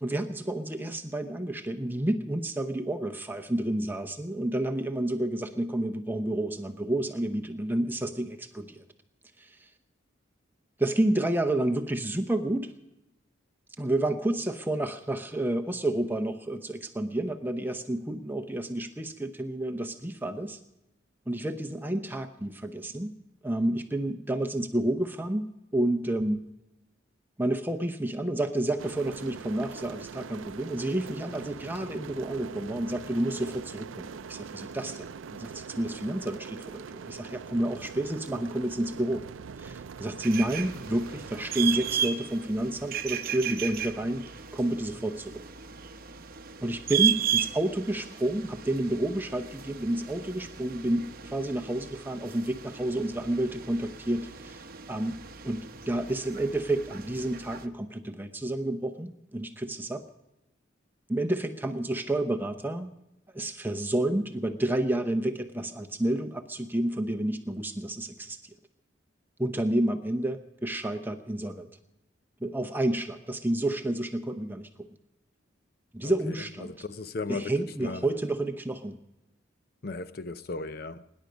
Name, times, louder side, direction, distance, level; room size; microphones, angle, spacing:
voice 1, 0.0-8.8 9.4-9.7 10.8-12.7 13.8-20.6 21.3-23.1 23.4-26.4 27.4-39.3 39.6-45.4 46.6-55.2 55.4-60.0 61.1-62.9 63.3-68.4 69.4-71.7 72.4-74.9 75.9-76.7 77.3-79.0, right 1 dB, 10° right, 0.8 m, -30 dB
sound 1, 28.8-42.1, right 5 dB, 80° right, 0.4 m, -43 dB
sound 2, 40.2-57.7, right 9 dB, 45° right, 0.8 m, -35 dB
voice 2, 76.0-78.1 79.8-81.1, left 3 dB, 50° left, 0.6 m, -37 dB
24.0 x 10.5 x 5.2 m
head